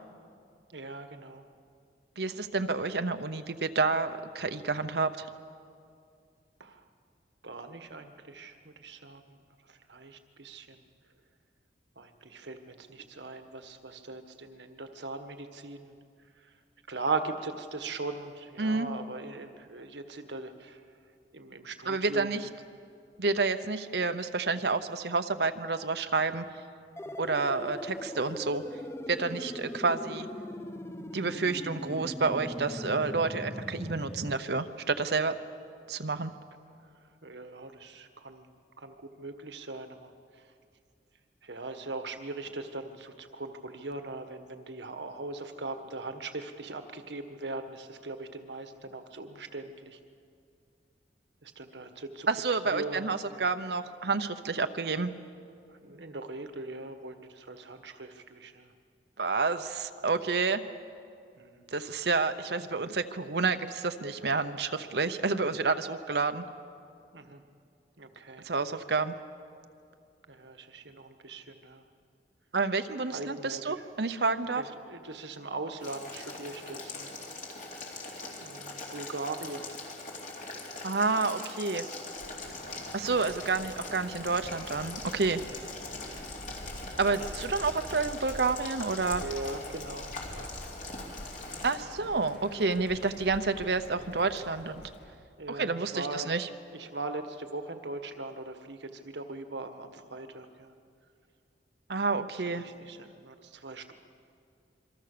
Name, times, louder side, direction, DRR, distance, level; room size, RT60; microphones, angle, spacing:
voice 1, 0.7-1.4 6.6-6.9 7.4-9.4 9.7-10.8 11.9-16.0 16.4-16.6 16.9-20.8 21.3-22.5 27.1-27.3 29.3-29.6 36.8-38.5 38.8-40.5 41.4-50.0 51.4-53.5 55.7-58.7 61.4-61.6 67.1-67.4 68.0-68.5 70.3-71.8 73.1-73.8 74.6-77.3 78.4-79.8 82.5-83.2 85.2-85.7 85.9-86.3 89.2-90.5 93.0-93.1 95.4-96.4 96.7-100.7 102.4-103.9, right 3 dB, 85° right, 7 dB, 1.7 m, -40 dB
voice 2, 2.2-5.3 18.6-18.9 21.9-22.4 23.2-26.4 27.2-28.6 29.1-30.3 31.0-35.4 35.9-36.3 52.3-55.1 59.2-60.6 61.7-66.4 68.4-69.1 72.5-74.6 80.8-81.8 82.9-85.4 87.0-89.2 91.6-94.8 95.5-96.5 101.9-102.7, right 4 dB, 70° right, 9 dB, 0.9 m, -29 dB
sound 1, 27.0-34.4, left 1 dB, 15° left, 0.5 m, -40 dB
Boiling, 75.8-91.8, left 3 dB, 45° left, 4.1 m, -42 dB
Bird, 82.1-95.2, equal, 60° left, 2.5 m, -46 dB
27.0 x 23.5 x 6.9 m, 2.4 s
head